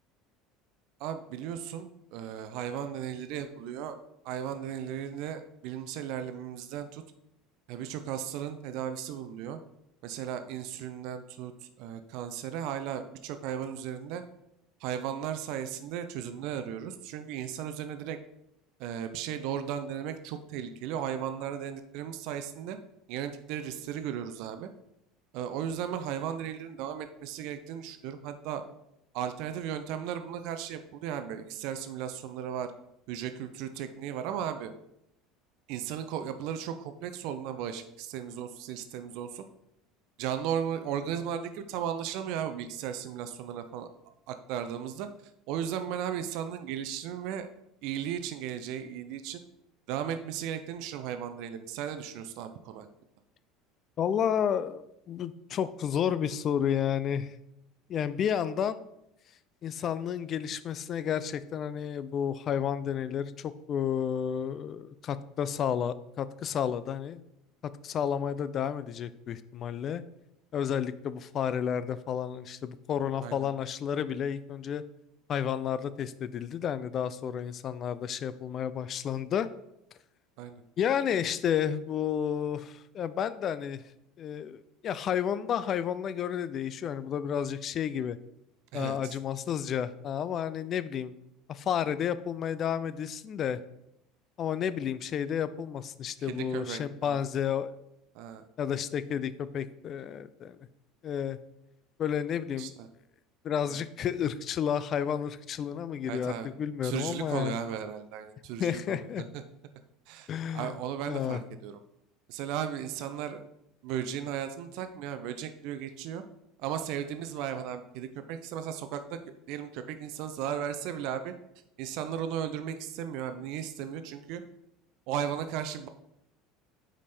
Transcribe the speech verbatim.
Abi biliyorsun e, hayvan deneyleri yapılıyor. Hayvan deneylerinde bilimsel ilerlememizden tut e, birçok hastanın tedavisi bulunuyor. Mesela insülinden tut e, kansere hala birçok hayvan üzerinde hayvanlar sayesinde çözümler arıyoruz. Çünkü insan üzerine direkt e, bir şey doğrudan denemek çok tehlikeli. O hayvanlarda denediklerimiz sayesinde genetikleri riskleri görüyoruz abi. E, o yüzden ben hayvan deneylerinin devam etmesi gerektiğini düşünüyorum. Hatta alternatif yöntemler buna karşı yapılıyor abi. Bilgisayar simülasyonları var, hücre kültürü tekniği var ama abi insanın ko- yapıları çok kompleks olduğundan bağışıklık sistemimiz olsun, sinir sistemimiz olsun. Canlı orga- organizmalardaki gibi tam anlaşılamıyor abi bilgisayar simülasyonlarına falan aktardığımızda. O yüzden ben abi insanlığın gelişimi ve iyiliği için, geleceği iyiliği için devam etmesi gerektiğini düşünüyorum hayvan deneylerinin. Sen ne düşünüyorsun abi bu konu hakkında? Valla bu çok zor bir soru yani. Yani bir yandan insanlığın gelişmesine gerçekten hani bu hayvan deneyleri çok e, katkı sağla katkı sağladı hani katkı sağlamaya da devam edecek büyük ihtimalle. Özellikle bu farelerde falan işte bu korona Aynen. falan aşıları bile ilk önce hayvanlarda test edildi de hani daha sonra insanlarda şey yapılmaya başlandı. Aynen. Yani işte bu ya ben de hani e, ya hayvandan hayvanına göre de değişiyor. Yani bu da birazcık şey gibi e, Evet. acımasızca ama hani ne bileyim farede yapılmaya devam edilsin de ama ne bileyim şeyde yapılmasın işte Kedi bu köpek. şempanze Ha, ya da işte kedi köpek e, yani, e, böyle ne bileyim işte. birazcık ırkçılığa hayvan ırkçılığına mı giriyor Evet abi. artık bilmiyorum ama Türcülük oluyor yani. abi herhalde. Aynen. Türcülük oluyor. Abi onu ben de fark ediyorum. Mesela abi insanlar böceğin hayatını takmıyor. Abi. Böcek diyor geçiyor. Ama sevdiğimiz bir hayvan abi. Kedi köpek ise mesela sokakta kö- diyelim köpek insana zarar verse bile abi insanlar onu öldürmek istemiyor abi. Niye istemiyor? Çünkü o hayvana karşı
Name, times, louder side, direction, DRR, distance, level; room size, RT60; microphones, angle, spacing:
voice 1, 1.0-4.0 4.2-7.0 7.7-9.6 10.0-14.2 14.8-18.2 18.8-22.8 23.1-24.7 25.3-28.6 29.1-32.7 33.1-34.7 35.7-39.4 40.2-43.9 44.3-45.1 45.5-47.5 47.8-49.4 49.9-52.9 73.2-73.5 80.4-80.6 88.7-89.2 96.2-97.2 98.1-98.4 102.6-102.9 103.7-103.8 106.1-106.5 106.8-109.4 110.1-111.8 112.3-113.4 113.8-116.2 116.6-119.2 119.5-121.3 121.8-124.4 125.1-125.9, right 9 dB, 65° right, 9 dB, 0.5 m, -36 dB
voice 2, 54.0-57.3 57.9-58.8 59.6-67.2 67.8-70.0 70.5-74.8 75.3-79.5 80.8-83.8 84.2-88.2 88.7-91.1 91.5-93.6 94.4-97.7 98.6-100.6 101.0-101.4 102.0-102.7 103.4-107.6 108.6-109.2 110.3-110.7 111.1-111.4, left 8 dB, 45° left, 15 dB, 0.4 m, -31 dB
5.1 x 5.0 x 4.3 m, 0.81 s
hypercardioid pair, 80°, 0 cm